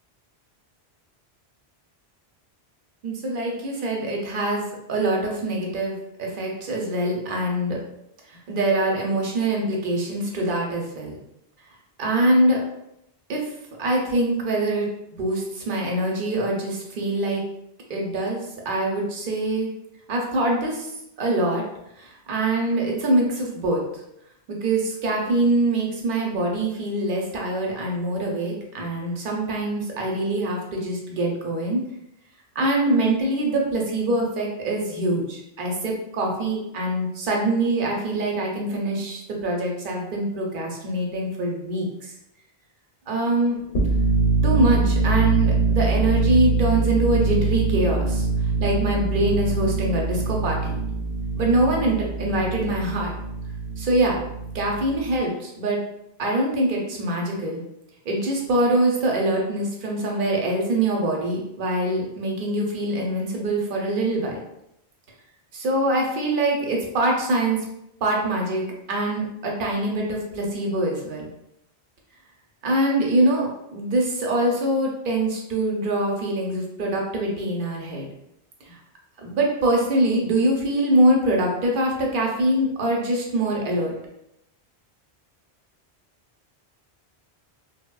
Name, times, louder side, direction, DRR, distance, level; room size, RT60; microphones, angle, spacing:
voice 1, 3.0-4.6 4.9-7.8 8.3-11.2 12.0-12.6 13.3-13.5 13.8-14.9 15.2-17.4 17.9-19.7 20.1-20.9 21.2-21.6 22.0-23.8 24.6-31.8 32.6-42.1 43.1-43.6 44.4-48.3 48.6-50.8 51.4-53.1 53.8-54.2 54.5-55.8 56.2-57.6 58.1-64.4 65.5-67.6 68.0-71.3 72.6-78.1 78.7-78.8 79.2-83.9, right 1 dB, 60° right, -1 dB, 0.7 m, -24 dB
sound 1, 43.6-55.2, right 3 dB, 60° left, 0.7 m, -24 dB
3.0 x 2.1 x 2.2 m, 0.81 s
omnidirectional pair, 1.1 m